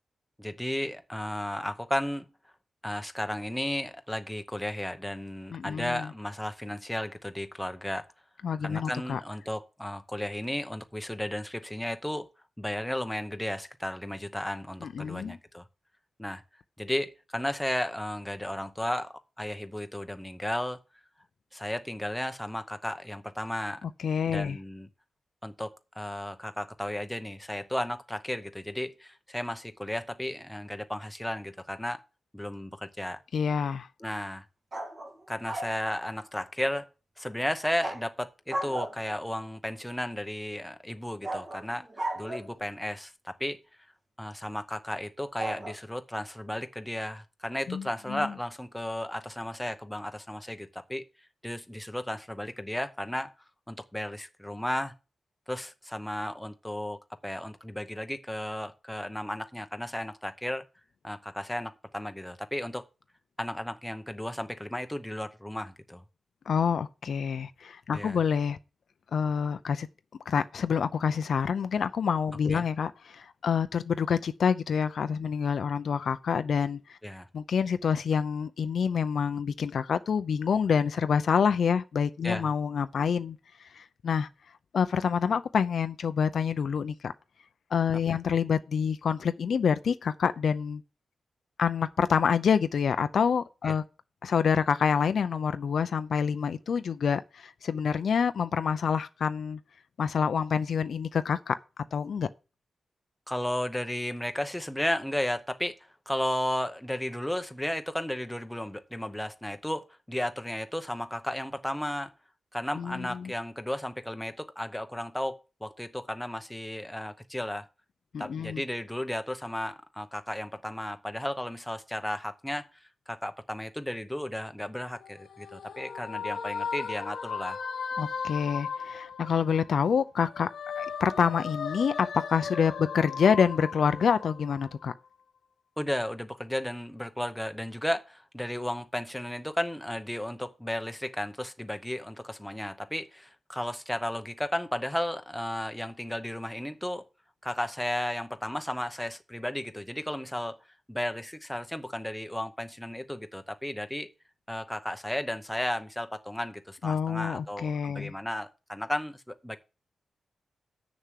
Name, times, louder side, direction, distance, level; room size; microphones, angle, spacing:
voice 1, 0.4-2.3 2.8-8.1 8.6-12.3 12.6-15.6 16.2-16.4 16.8-20.8 21.5-23.8 24.3-24.9 25.4-32.0 32.3-33.2 34.0-34.4 35.3-36.9 37.2-41.9 42.2-43.6 44.2-51.0 51.4-53.3 53.7-54.9 55.5-60.6 61.0-62.8 63.4-66.0 67.9-68.2 72.5-72.7 77.0-77.3 82.2-82.5 88.1-88.2 93.6-93.7 103.3-105.8 106.1-112.1 112.5-117.7 118.2-122.7 123.1-127.6 135.8-147.0 147.4-150.6 150.9-154.1 154.5-159.6, left 1 dB, 5° left, 0.8 m, -34 dB
voice 2, 5.5-6.1 8.4-9.2 14.8-15.4 23.8-24.6 33.3-33.9 47.7-48.3 66.5-68.6 69.1-69.9 70.3-77.0 77.3-83.4 83.7-84.3 84.7-87.1 87.7-90.8 91.6-93.8 94.2-99.6 100.0-102.3 112.8-113.3 118.1-118.6 128.0-130.5 130.8-134.9 156.8-158.1, left 6 dB, 75° left, 0.5 m, -27 dB
sound 1, 34.7-35.8 37.8-38.0 38.5-39.2 41.2-42.7 45.4-45.7, right 1 dB, 40° right, 2.0 m, -35 dB
sound 2, 124.8-129.8 130.2-135.0, left 6 dB, 90° left, 1.1 m, -37 dB
6.7 x 6.1 x 7.5 m
wide cardioid pair, 135°, 0 cm